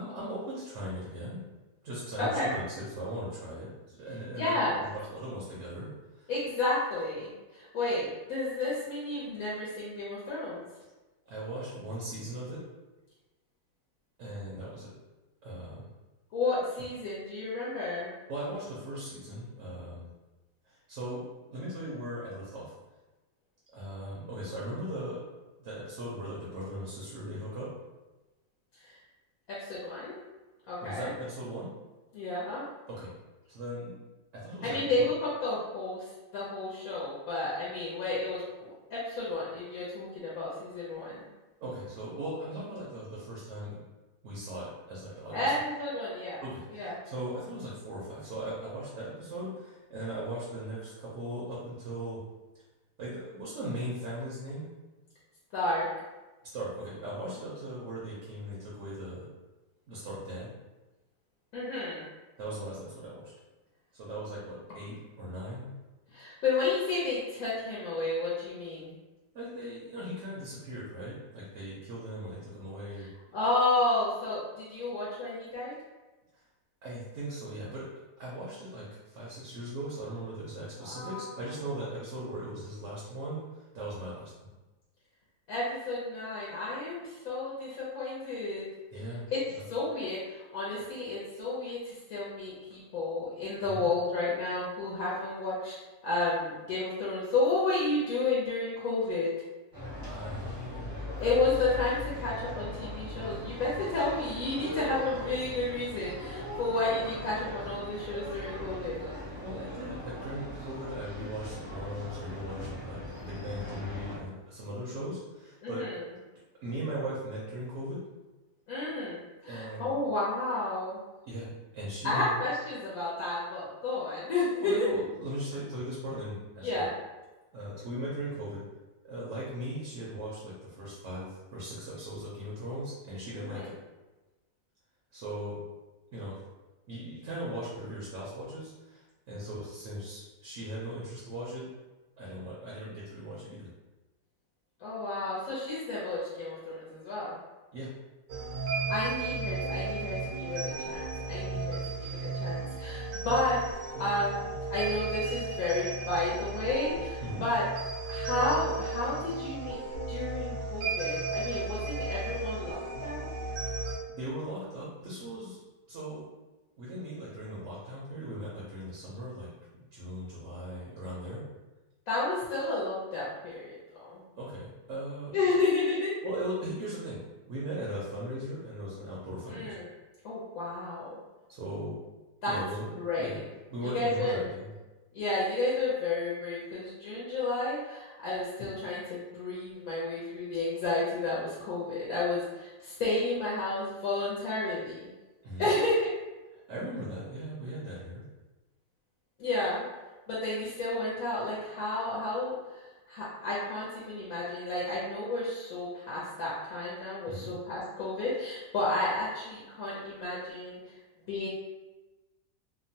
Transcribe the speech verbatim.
I'm I'm open to trying it again, just 'cause I know it's Okay. expensive, so I wanna try it, and and then Yeah. we'll watch the other ones together. Exactly. Wait, does this mean you've never seen Game of Thrones? I watched one season of it and that was it. Um What season? Do you remember? Well, I watched the first season, um so, let me tell you where I left off. Um, okay, so I remember the the episode where, like, the brother and sister, they hook up. Episode one? Was that Okay. episode one? Yeah. Okay, so then I thought it was I mean, they episode hook up the whole s the whole show, but, I mean, wait, it was w episode one if you're talking about season one. Okay, so well, I'm talking about, like, the the first time we saw it as, like, an audience. Episode one, yeah, Okay, yeah. so I thought it was, like, four or five, so I I watched that episode, and then I watched the next couple up until like, the what's the main family's name? Stark. Stark, okay. I watched up to where they came and they took away the the Stark dad. Mhm. That was the last episode I watched. So that was, like, what, eight or nine? But when you say they took him away, what do you mean? Like, they you know, he kinda disappeared, right? Like, they killed him or they took him away. Oh, so did you watch when he died? I think so, yeah, but I watched it, like, five, six years ago, so I don't remember the exact specifics. I just know that episode where it was his last one, that was my last one. Episode nine. I am so disappointed. Yeah. It's so weird. Honestly, it's so weird to still meet people in the Mhm. world right now who haven't watched, um, Game of Thrones. So what were you doing during COVID? I It was the time to catch up on TV shows. You better tell me. You need to have a really good reason for why did you catch up on all these shows during COVID. Well, I did, like, during COVID, I rewatched Sopranos, I rewatched, like, Big Bang Theory and some other shows, but Mhm. me and my wife met during COVID Mm. and Oh, wow. Yeah, and I have she questions about that, but go on. Okay, well, let me just tell tell you this part and ask you. Yeah. Uh, so we met during COVID. Uh, like me, she had watched, like, the first five or six episodes of Game of Thrones, and she didn't like Mhm. it. So, you know, you you kinda watch whatever your spouse watches, and so since she had no interest to watch it, I didn't wa I didn't get to rewatch it either. Oh, wow. So she's never watched Game of Thrones as well? Yeah. I need her t I need her to give it a chance. I need her to give it a chance. But, um, I know this is very by the way, Mhm. but how how did you meet during COVID? I mean, wasn't everyone locked down? They were locked up. This was so we didn't meet, like, during the lockdown period, we met, like, during the summer, like, June, July, around there. That was still a lockdown period, though. Okay, uh well, it wa here's the thing. We met at a fundraiser, and it was an outdoor fundraiser. Mm. Oh, wow. So, you know, it That's wasn't yeah, brave. we You weren't guys indoors or are anything. yeah, you guys are very brave 'cause June, July, I was still trying to breathe my way through the anxiety that was COVID. I was staying in my house voluntarily. Mhm. I remember that, yeah, we had that here. Yeah, but then you still went out. Like, how how ho I can't even imagine. Like, I know we're so past that time now, we're Mhm. so past COVID, but I actually can't imagine being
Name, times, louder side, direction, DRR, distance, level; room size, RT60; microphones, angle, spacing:
voice 1, 0.0-1.4 1.8-5.9 6.2-6.3 11.3-12.6 14.2-14.9 15.4-15.9 18.3-20.1 20.7-21.2 21.5-22.7 23.7-25.3 25.6-27.7 30.8-31.7 32.9-33.1 33.5-34.0 34.3-35.1 41.6-43.9 44.2-45.4 46.4-52.2 53.0-54.7 56.5-59.3 59.9-60.5 62.4-63.3 63.9-65.7 69.3-73.1 76.8-77.9 78.2-84.5 88.9-89.2 89.5-89.6 93.6-93.9 100.1-101.0 109.4-115.8 116.6-118.0 119.5-119.9 121.3-122.3 124.6-126.9 127.5-128.6 129.0-133.7 135.1-135.6 136.1-136.3 136.9-141.7 142.2-143.7 147.7-147.9 148.8-148.9 157.2-157.4 163.7-163.8 164.1-165.6 165.9-166.2 166.8-171.4 174.4-175.4 176.2-177.2 177.5-179.8 181.5-182.0 182.4-183.4 183.7-184.7 195.4-195.7 196.7-198.2 207.3-207.5, right 1 dB, 65° right, -5 dB, 0.8 m, -38 dB
voice 2, 2.2-2.5 4.3-4.8 6.3-10.6 16.3-18.1 28.8-28.9 29.5-30.1 30.7-31.1 32.1-32.6 34.6-36.1 36.3-41.2 45.3-46.9 55.5-55.9 61.5-62.1 66.1-69.0 73.3-75.7 80.8-81.4 85.5-88.6 89.3-89.4 89.7-95.8 96.0-99.3 101.2-109.0 115.6-116.0 118.7-121.0 122.0-124.9 126.6-127.0 133.3-133.7 144.8-147.4 148.9-153.6 154.0-154.4 154.7-157.6 158.1-159.8 160.1-163.3 172.1-173.8 174.1-174.2 175.3-176.2 179.5-179.8 180.2-181.2 182.4-182.6 183.0-183.4 183.8-184.5 185.1-195.1 195.6-196.1 199.4-199.8 200.3-202.8 203.1-210.9 211.3-211.5, left 2 dB, 65° left, -7 dB, 1.0 m, -31 dB
sound 1, 99.7-114.2, left 1 dB, 25° right, 0.5 m, -39 dB
sound 2, 148.3-164.0, right 3 dB, 80° right, 1.2 m, -35 dB
2.9 x 2.1 x 2.7 m, 1.1 s
omnidirectional pair, 1.8 m